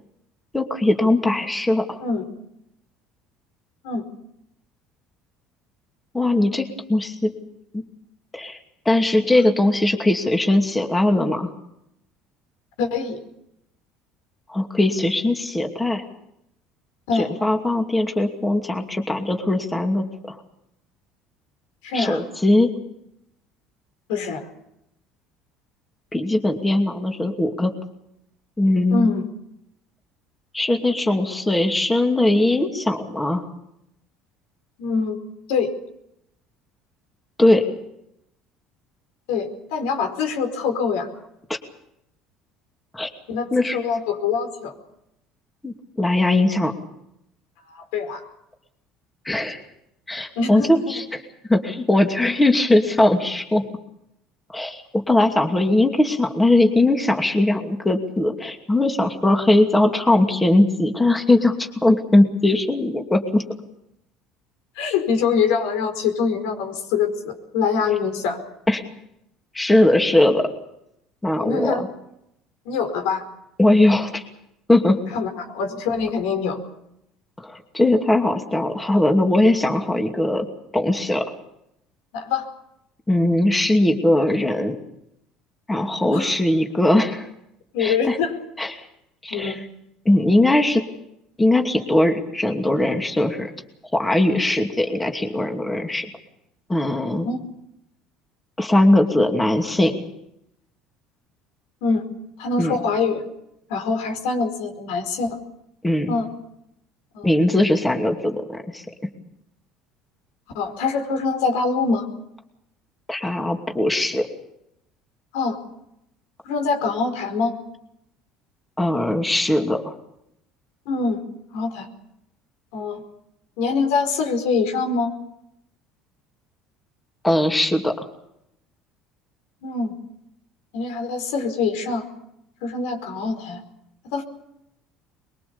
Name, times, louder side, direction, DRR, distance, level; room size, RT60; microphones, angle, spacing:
voice 1, 0.5-2.0 6.1-7.3 7.7-7.8 8.3-8.6 8.8-11.5 14.5-16.1 17.1-20.4 21.9-22.7 26.1-27.7 28.6-29.1 30.5-33.5 37.4-37.6 41.5-41.6 42.9-43.1 43.5-43.8 45.6-46.7 49.2-49.6 50.1-51.2 51.5-53.6 54.5-63.4 68.7-68.8 69.5-70.5 71.2-71.9 73.6-74.2 74.7-75.0 77.4-80.5 80.7-81.2 83.1-84.8 85.7-87.3 87.8-88.2 88.6-88.9 89.2-89.6 90.0-90.8 91.4-93.5 93.9-96.1 96.7-97.3 98.6-100.0 102.6-102.8 105.8-106.1 107.2-108.8 113.1-114.3 118.8-119.9 127.2-128.1, left 1 dB, 10° left, 4 dB, 2.6 m, -20 dB
voice 2, 12.8-13.2 17.1-17.3 21.8-22.2 24.1-24.5 28.9-29.2 34.8-35.2 35.5-35.7 39.3-41.1 43.3-44.7 47.7-48.2 50.4-50.9 64.8-68.4 71.4-71.8 72.6-73.2 75.1-76.6 82.1-82.5 86.1-86.3 87.7-88.4 89.3-89.6 97.2-97.4 101.8-102.0 102.4-103.2 103.7-105.4 106.1-106.3 107.1-107.3 110.5-112.1 115.3-115.6 116.4-117.5 120.8-121.2 121.5-121.9 122.7-123.0 123.6-125.1 129.6-129.9 130.7-132.0 132.6-133.6 134.0-134.2, left 5 dB, 85° left, 6 dB, 4.9 m, -24 dB
23.5 x 22.5 x 7.1 m, 0.80 s
cardioid pair, 115°, 0 cm